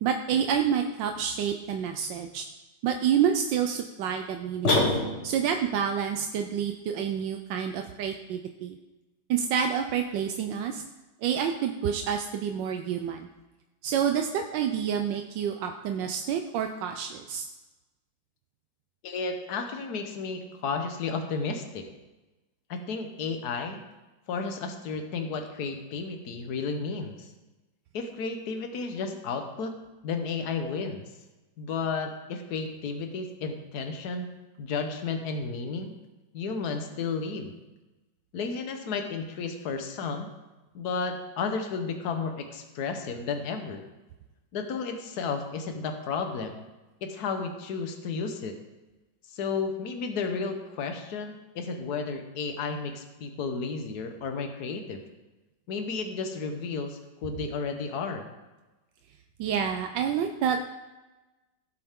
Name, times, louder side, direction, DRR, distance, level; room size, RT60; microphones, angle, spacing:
voice 1, 0.0-2.5 2.8-4.8 5.2-8.8 9.3-10.8 11.2-13.3 13.8-17.5 59.4-60.6, right 8 dB, 85° right, 5 dB, 1.3 m, -28 dB
sound 1, 4.6-5.6, left 2 dB, 40° left, 1.6 m, -25 dB
voice 2, 19.0-21.9 22.7-23.8 24.3-27.3 27.9-29.7 30.0-31.1 31.6-34.3 34.6-35.9 36.3-37.5 38.3-40.3 40.7-43.8 44.5-46.6 47.0-48.6 49.3-55.0 55.7-58.3, left 4 dB, 60° left, 6 dB, 1.5 m, -32 dB
16.5 x 6.8 x 3.7 m, 1.1 s
omnidirectional pair, 1.9 m